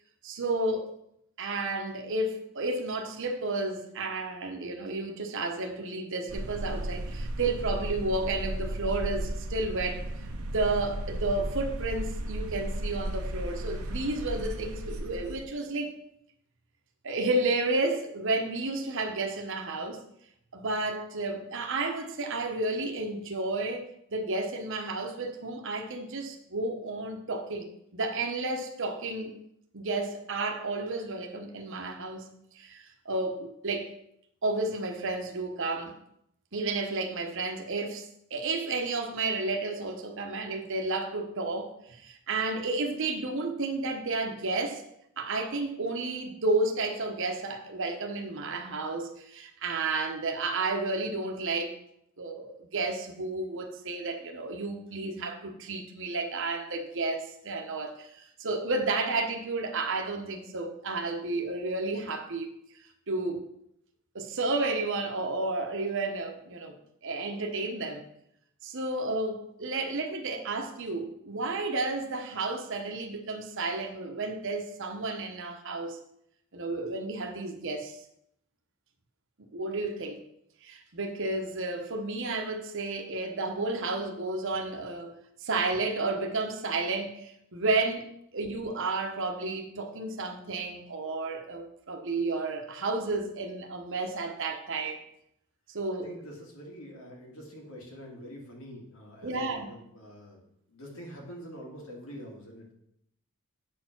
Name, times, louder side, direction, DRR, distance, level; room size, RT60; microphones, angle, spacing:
voice 1, 0.2-0.9 1.4-10.0 10.5-16.0 17.0-20.0 20.5-23.8 24.1-29.3 29.7-32.3 32.6-33.9 34.4-36.0 36.5-44.8 45.2-51.7 52.2-62.5 63.1-63.5 64.1-66.8 67.0-68.0 68.6-76.0 76.5-78.0 79.5-80.2 80.6-85.1 85.4-88.1 88.3-95.0 95.7-96.1 99.2-99.7, right 2 dB, 60° right, 3 dB, 1.0 m, -32 dB
sound 1, 6.3-15.4, right 1 dB, 85° right, 0.9 m, -34 dB
voice 2, 95.9-100.4 100.7-102.7, equal, 70° left, -1 dB, 2.2 m, -45 dB
8.1 x 4.6 x 6.0 m, 0.74 s
head